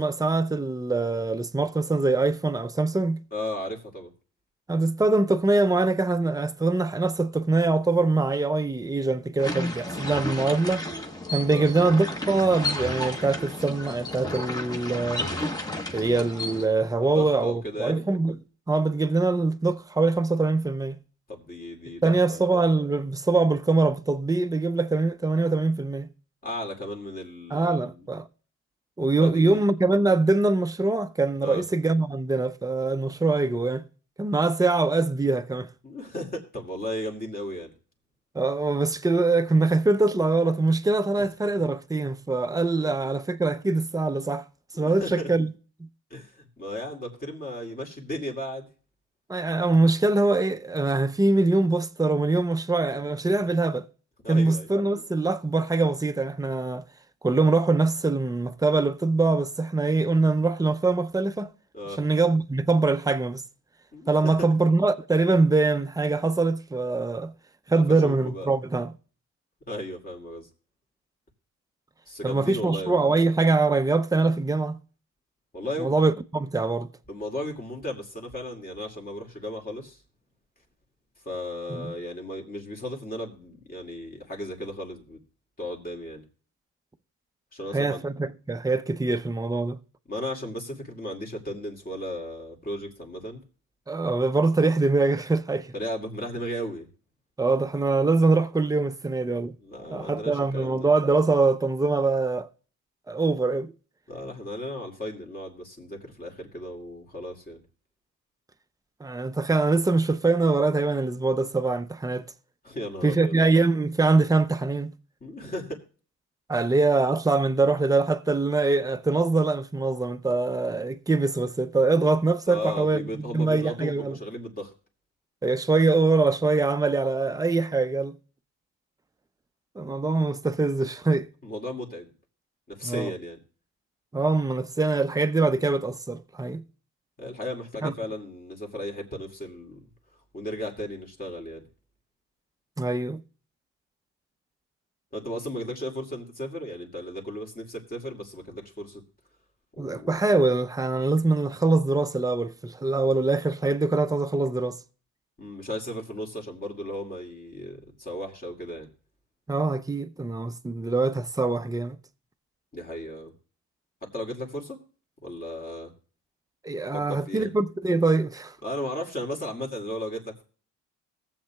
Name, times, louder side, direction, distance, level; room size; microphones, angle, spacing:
voice 1, 0.0-3.2 4.7-10.8 11.3-15.3 15.9-18.4 18.7-21.0 22.0-26.1 27.5-28.3 29.0-33.8 34.2-35.7 38.3-44.4 44.7-45.5 49.3-53.9 54.3-56.9 57.2-61.5 62.0-63.4 64.1-67.3 67.7-68.9 72.2-74.8 75.8-76.9 81.7-81.9 87.7-89.8 93.9-95.7 97.4-99.6 99.9-102.5 103.1-103.7 109.0-112.3 113.0-114.9 116.5-124.2 125.4-128.2 129.8-131.3 132.8-133.1 134.1-136.6 137.8-137.9 142.8-143.2 149.8-154.8 159.5-162.0 166.6-168.6, right 3 dB, 10° right, 0.6 m, -23 dB
voice 2, 3.3-4.1 11.4-11.7 17.0-18.1 21.3-22.5 26.4-28.1 29.2-29.6 31.4-31.6 35.8-37.7 41.2-41.3 41.6-41.7 42.8-42.9 44.7-45.3 46.1-48.7 53.0-53.1 54.2-54.7 61.7-62.0 63.9-64.4 67.9-68.5 69.7-70.5 72.1-73.0 75.5-76.1 77.1-80.0 81.3-85.2 85.6-86.2 87.5-88.3 90.1-93.4 95.7-96.9 99.6-100.9 104.1-107.6 112.6-113.3 115.2-115.8 122.5-124.7 131.4-132.1 132.7-133.4 137.2-139.9 140.3-141.7 145.1-149.0 149.7-150.2 155.4-158.9 162.7-163.3 164.1-164.8 165.2-165.9 166.9-167.5 168.6-170.4, left 1 dB, 30° left, 2.2 m, -35 dB
sound 1, 9.4-16.6, left 1 dB, 15° left, 1.1 m, -32 dB
22.0 x 7.4 x 2.3 m
cardioid pair, 90°, 30 cm